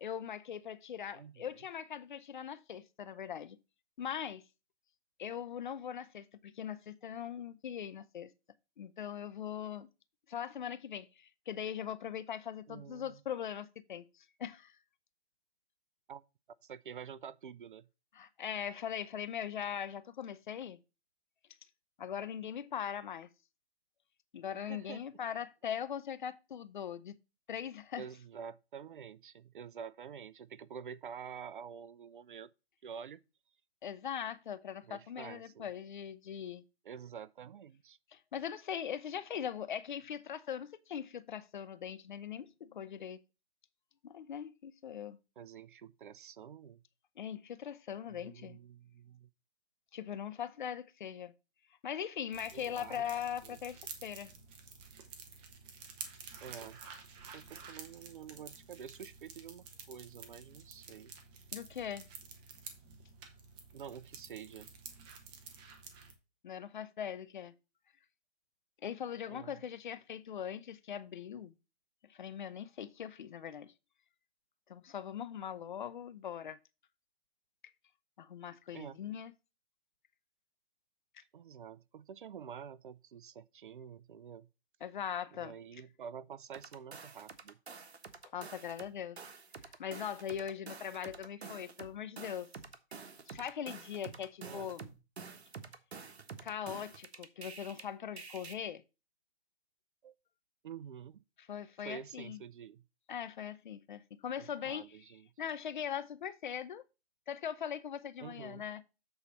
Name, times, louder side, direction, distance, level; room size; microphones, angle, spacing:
voice 1, 0.0-3.6 4.0-4.4 5.2-8.3 8.8-9.9 10.3-14.7 18.1-20.8 22.0-23.3 24.3-27.2 27.5-28.0 33.8-36.6 38.1-43.2 44.0-45.2 47.2-48.6 49.9-51.3 51.8-54.3 61.5-62.1 66.4-67.5 68.8-71.5 72.1-73.7 74.7-76.6 78.2-79.3 84.8-85.5 88.3-89.2 89.8-92.5 93.3-94.9 96.4-98.8 101.5-102.4 103.1-104.9 105.4-106.8 107.3-108.8, left 9 dB, 50° left, 0.7 m, -41 dB
voice 2, 1.1-1.6 12.7-13.2 16.1-16.2 16.6-17.9 24.5-25.0 28.0-32.5 32.8-33.2 34.9-35.7 36.8-38.0 45.4-46.8 48.1-49.3 52.5-53.6 56.4-56.8 57.3-61.2 63.7-64.7 69.3-69.6 78.7-79.0 81.3-84.5 85.3-87.6 94.4-94.7 100.0-100.1 100.6-101.2 101.8-102.8 104.4-105.3 108.2-108.6, right 7 dB, 50° right, 0.5 m, -48 dB
sound 1, 52.3-66.1, right 5 dB, 15° right, 0.9 m, -51 dB
sound 2, 86.5-88.9 89.2-97.8 98.2-98.5, right 5 dB, 75° right, 1.4 m, -49 dB
7.8 x 4.0 x 5.7 m
hypercardioid pair, 145°, 32 cm